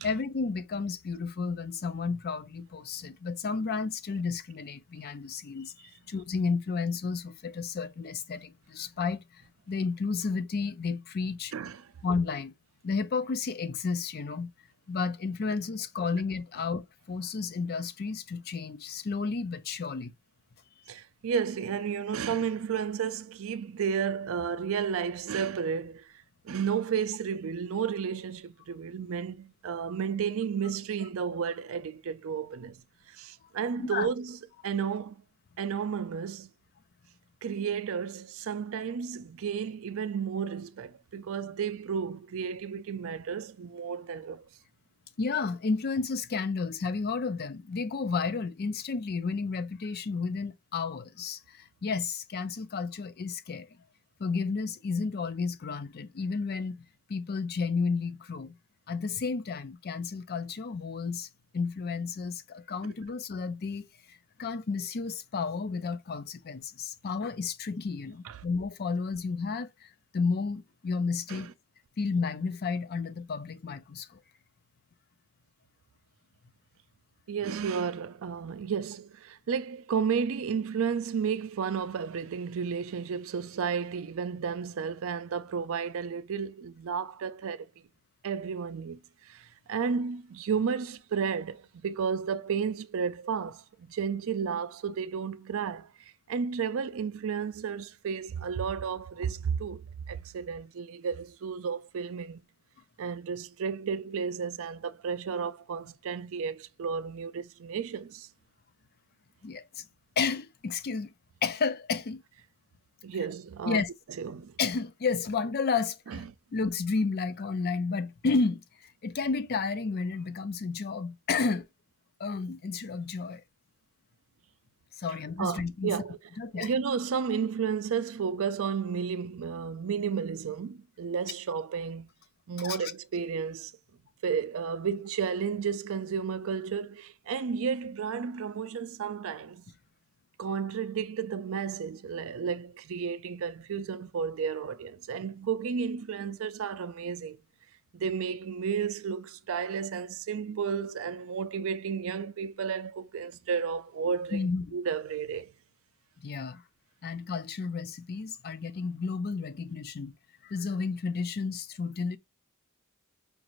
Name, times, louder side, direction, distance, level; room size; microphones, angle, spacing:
voice 1, 0.0-9.2 9.7-11.5 12.0-12.5 12.8-14.5 14.9-20.1 33.8-34.1 45.2-53.7 54.2-56.8 57.1-58.5 58.9-61.3 61.5-63.8 64.4-69.9 70.1-71.5 72.0-74.1 109.4-109.8 110.2-111.1 111.4-112.2 113.7-113.9 114.6-118.6 119.0-121.7 122.2-123.4 125.0-125.9 126.4-126.8 132.6-132.9 154.3-154.7 156.2-156.6 157.0-160.1 160.4-162.2, left 4 dB, 45° left, 0.5 m, -32 dB
voice 2, 11.5-11.9 20.9-26.1 26.4-32.8 33.1-35.2 35.6-36.5 37.4-44.5 68.2-68.4 71.3-71.5 77.3-87.7 88.2-89.0 89.3-95.9 96.3-102.4 103.0-108.3 113.0-113.8 114.2-114.5 116.1-116.2 125.4-126.2 126.5-132.1 132.5-133.7 134.2-139.6 140.4-147.4 147.9-155.5, right 6 dB, 65° right, 0.4 m, -32 dB
5.1 x 2.5 x 3.0 m
head